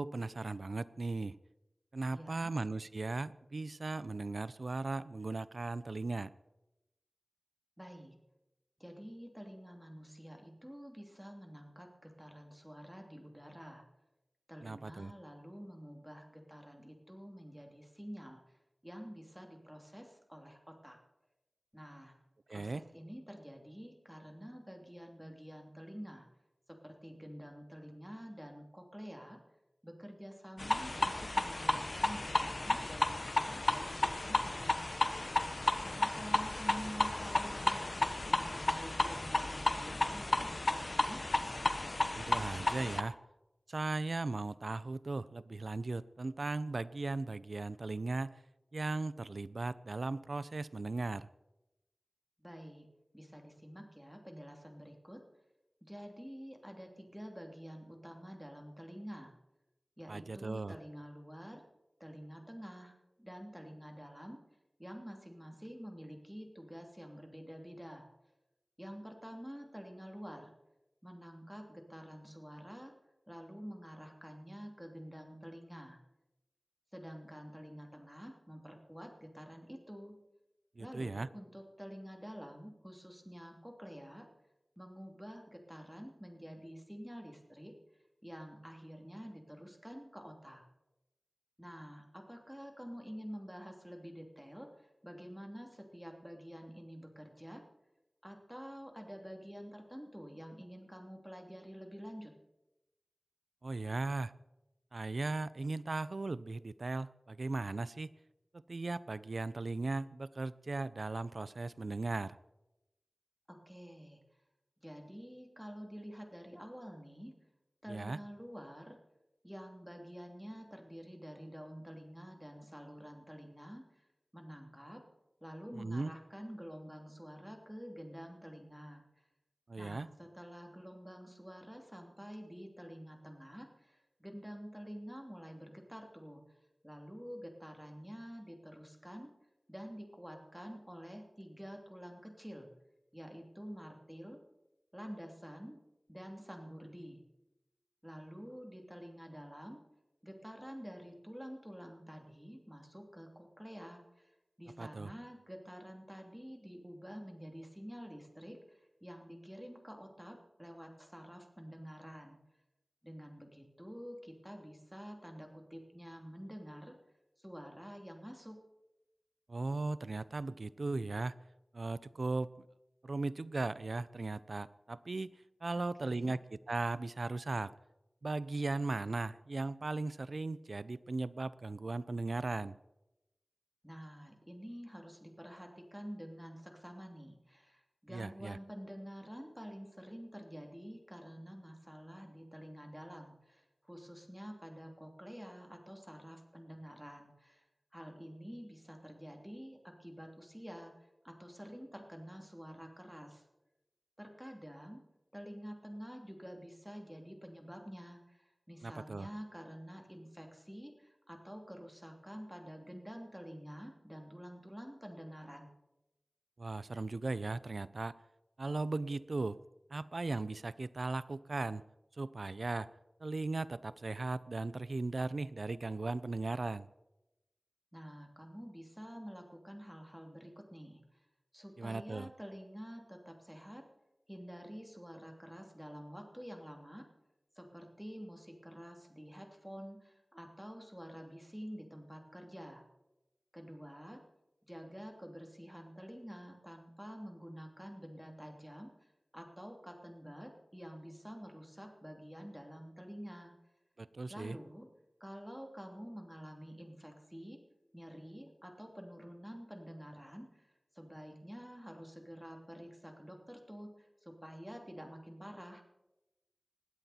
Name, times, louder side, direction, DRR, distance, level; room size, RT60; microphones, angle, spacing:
voice 1, 0.0-1.4 1.9-6.3 14.6-15.1 22.5-22.8 42.1-43.1 43.7-48.3 48.7-51.3 60.1-60.7 80.8-81.3 103.6-104.3 104.9-108.1 108.7-112.3 117.9-118.2 125.7-126.1 129.7-130.1 154.8-155.1 169.5-171.3 171.7-172.7 173.0-175.3 175.6-177.7 178.2-182.7 188.1-188.6 208.8-209.3 216.6-218.1 218.6-219.6 219.9-221.8 222.2-222.9 223.2-226.9 231.8-232.3 254.0-254.6, right 3 dB, 85° right, 17 dB, 0.6 m, -37 dB
voice 2, 2.1-2.5 7.8-8.1 8.8-13.8 14.5-21.0 21.7-22.1 22.5-26.3 26.7-29.4 29.8-34.8 35.8-41.2 52.4-52.9 53.1-55.2 55.8-59.3 60.0-61.6 62.0-64.4 64.8-68.1 68.8-70.5 71.0-72.9 73.3-76.0 76.9-80.1 80.8-84.3 84.8-87.8 88.2-90.6 91.6-97.6 98.2-102.3 113.5-114.2 114.8-117.3 117.8-119.0 119.4-124.0 124.3-125.0 125.4-129.0 129.8-136.4 136.8-139.3 139.7-142.7 143.1-144.4 144.9-145.8 146.1-147.2 148.0-149.8 150.2-154.3 154.6-162.4 163.0-166.9 167.4-168.6 175.7-176.3 183.8-197.7 197.9-203.5 204.2-205.0 205.3-215.7 227.9-231.2 231.5-233.8 234.3-237.1 237.6-242.8 243.5-244.2 244.7-248.9 249.3-253.5 254.3-254.9 255.2-257.6 257.9-260.7 260.9-265.8, equal, 5° right, 2 dB, 3.0 m, -48 dB
sound 1, 30.6-43.0, left 2 dB, 60° left, 1.0 m, -33 dB
20.0 x 16.0 x 4.3 m, 0.95 s
wide cardioid pair, 55°, 0 cm